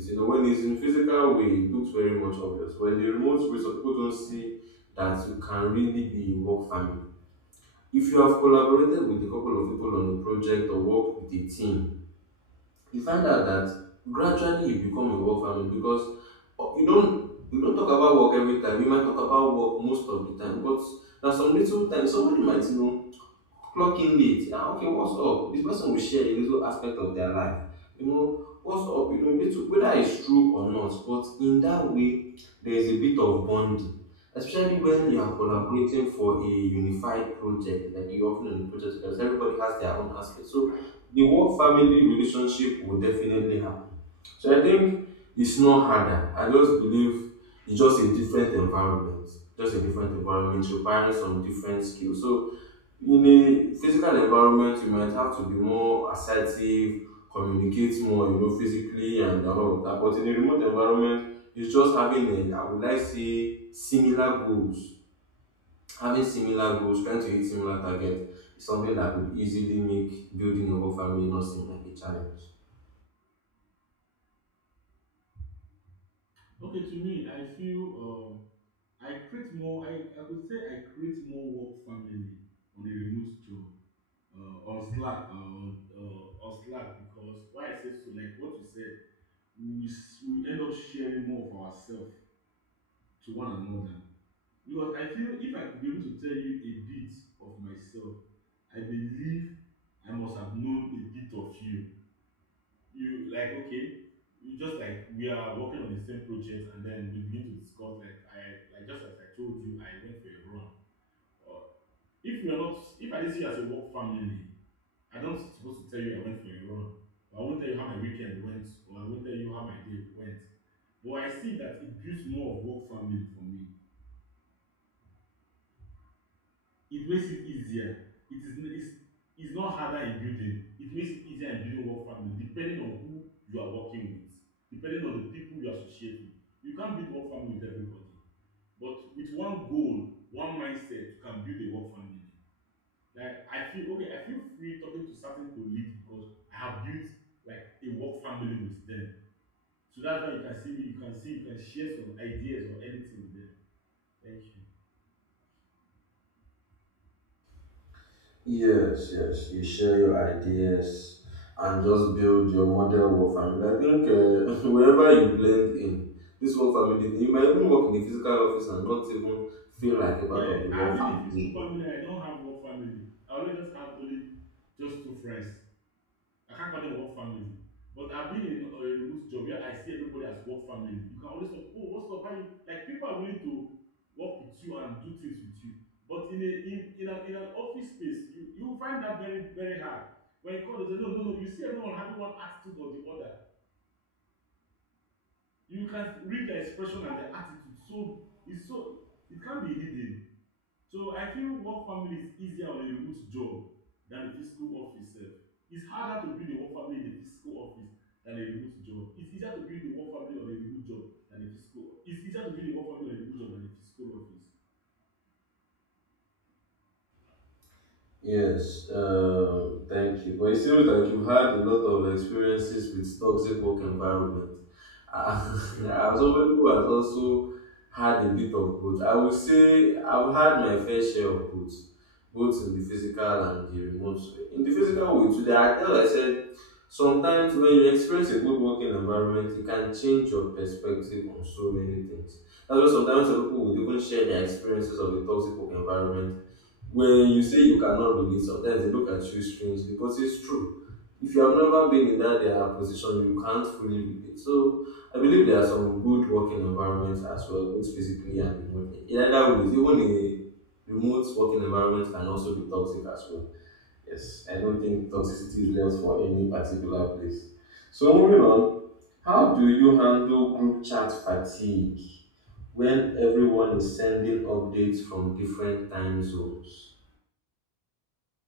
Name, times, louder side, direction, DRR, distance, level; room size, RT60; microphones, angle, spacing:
voice 1, 0.0-4.5 5.0-7.0 7.9-11.8 12.9-13.7 14.0-16.3 16.6-17.2 17.5-20.9 21.2-23.0 23.7-27.5 28.0-28.3 28.6-32.2 32.6-33.9 34.3-40.3 40.5-40.7 41.1-43.7 44.4-44.9 45.3-47.2 47.6-49.2 49.6-52.4 53.0-56.9 57.3-61.2 61.5-63.5 63.8-64.7 66.0-68.2 68.6-71.8 72.0-72.2 158.5-161.1 161.6-166.0 166.4-169.4 169.8-170.9 171.3-171.4 218.2-224.5 225.1-227.5 227.9-231.6 232.3-236.4 236.9-242.2 242.7-246.3 246.9-250.6 251.2-260.3 260.9-263.4 264.1-267.4 267.7-268.7 269.2-271.9 272.7-276.9, right 1 dB, 35° right, -6 dB, 1.1 m, -24 dB
voice 2, 34.9-35.2 40.7-40.9 47.6-47.7 76.6-78.4 79.0-82.3 82.7-83.7 84.3-88.9 89.5-92.0 93.2-94.0 94.6-98.1 98.7-99.5 100.0-101.9 102.9-103.9 104.4-110.7 111.4-111.6 112.2-114.5 115.1-116.9 117.3-120.3 121.0-123.7 126.9-128.0 128.3-128.9 129.4-134.2 134.7-136.2 136.6-138.1 138.8-140.0 140.3-142.3 143.1-147.1 147.4-149.1 149.9-153.5 154.2-154.4 170.3-173.0 173.3-174.3 174.8-175.5 176.5-177.5 177.9-183.7 184.2-185.7 186.1-190.0 190.4-193.3 195.7-198.2 198.5-199.0 199.3-200.2 200.9-203.6 204.1-205.3 205.7-207.8 208.2-211.0 211.3-213.7 214.0-214.4 225.2-226.0, right 1 dB, 15° right, -8 dB, 0.6 m, -38 dB
2.3 x 2.2 x 3.0 m, 0.63 s
omnidirectional pair, 1.1 m